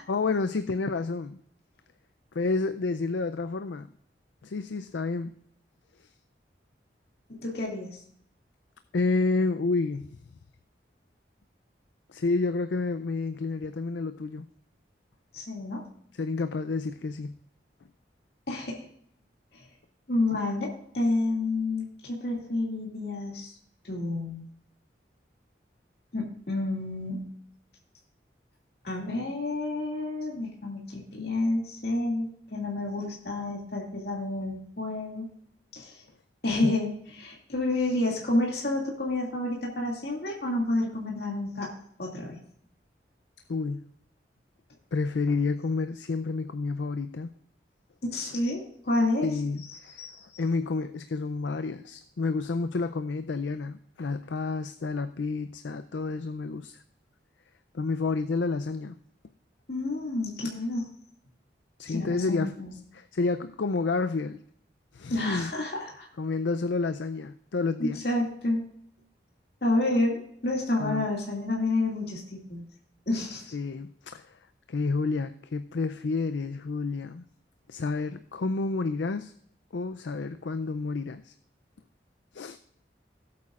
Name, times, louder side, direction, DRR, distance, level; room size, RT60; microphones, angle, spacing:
voice 1, 0.1-1.4 2.3-3.9 4.4-5.3 6.0-6.1 8.9-10.1 12.1-14.5 16.2-17.4 36.6-36.7 43.5-43.9 44.9-47.3 48.3-48.4 49.2-50.1 50.4-56.8 57.7-59.0 61.8-64.4 64.9-65.5 66.2-68.0 70.8-71.0 73.5-74.4 74.7-77.2 77.7-79.3 79.7-81.3 82.3-82.6, left 3 dB, 85° left, 10 dB, 0.5 m, -30 dB
voice 2, 7.4-8.0 15.3-15.9 18.5-18.9 20.1-23.5 23.8-24.4 26.1-27.3 28.8-35.3 35.7-36.0 36.4-41.7 42.0-42.4 48.0-49.3 49.9-50.2 59.7-60.9 61.8-62.7 65.1-66.1 67.8-68.6 69.6-72.6 73.1-73.5, left 2 dB, 60° left, -2 dB, 2.3 m, -29 dB
18.0 x 8.5 x 2.5 m, 0.65 s
head